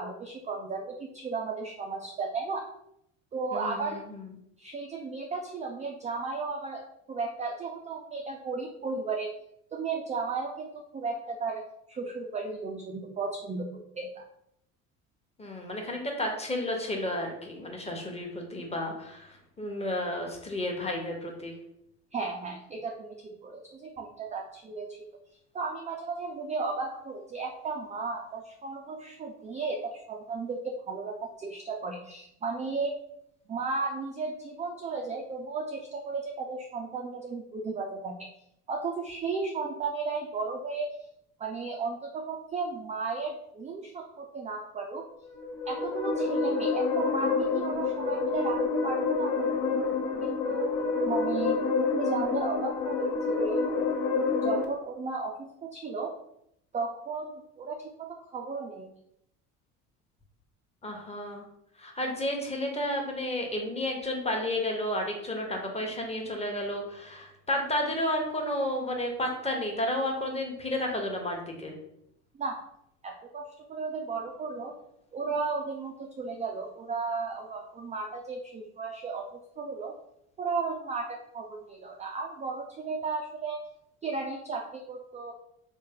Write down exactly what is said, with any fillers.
আরো বেশি কনজারভেটিভ ছিল আমাদের সমাজটা, তাই না? তো আবার সেই যে মেয়েটা ছিল, মেয়ের জামাইও আবার খুব একটা, যেহেতু মেয়েটা গরিব পরিবারের, তো মেয়ের জামাইও কিন্তু খুব একটা তার শ্বশুর বাড়ির লোকজন পছন্দ করতেন না। হুম, মানে খানিকটা তাচ্ছিল্য ছিল আর কি, মানে শাশুড়ির প্রতি বা স্ত্রীর ভাইদের প্রতি। হ্যাঁ হ্যাঁ, এটা তুমি ঠিক বলেছো যে খানিকটা তাচ্ছিল্য ছিল। তো আমি মাঝে মাঝে ভেবে অবাক হই যে একটা মা তার সর্বস্ব দিয়ে তার সন্তানদেরকে ভালো রাখার চেষ্টা করে, মানে মা নিজের জীবন চলে যায় তবুও চেষ্টা করে যে তাদের সন্তানরা যেন দুধে ভাতে থাকে, অথচ সেই সন্তানেরাই বড় হয়ে মানে অন্তত পক্ষে মায়ের ঋণ শোধ করতে না পারুক, এতগুলো ছেলে মেয়ে একটা মাকে কি করে সবাই মিলে রাখতে পারবে না? কিন্তু মানে জানলে অবাক হবে যে যখন ওর মা অসুস্থ ছিল তখন ওরা ঠিকমতো খবর নেয়নি। আহা, আর যে ছেলেটা মানে এমনি একজন পালিয়ে গেল, আরেকজনও টাকা পয়সা নিয়ে চলে গেল, তার তাদেরও আর কোনো মানে পাত্তা নেই, তারাও আর কোনোদিন ফিরে তাকালো না মার দিকে। না, এত কষ্ট করে ওদের বড় করলো, ওরা ওদের মতো চলে গেল। ওরা ওরা- ওর মাটা যে শেষ বয়সে অসুস্থ হলো, ওরা ওর মাটার খবর নিল না। আর বড় ছেলেটা আসলে কেরানির চাকরি করতো,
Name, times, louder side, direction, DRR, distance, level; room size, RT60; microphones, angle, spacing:
voice 1, 0.0-2.6 3.3-4.0 4.6-6.8 7.1-9.3 9.7-11.6 11.9-13.7 14.0-14.2 22.1-25.0 25.5-32.9 33.5-38.3 38.7-40.9 41.4-45.0 45.7-49.6 50.2-51.6 51.9-53.6 54.4-56.1 56.7-58.9 72.3-72.6 73.0-74.7 75.1-79.9 80.4-83.6 84.0-85.3, right 4 dB, 20° right, 2 dB, 0.4 m, -34 dB
voice 2, 3.5-4.3 15.4-21.6 60.8-61.4 61.8-71.7, left 1 dB, 15° left, 1 dB, 0.9 m, -32 dB
sound 1, 45.2-54.6, left 4 dB, 45° left, 0.7 m, -28 dB
3.2 x 2.1 x 3.5 m, 0.76 s
hypercardioid pair, 65°, 40 cm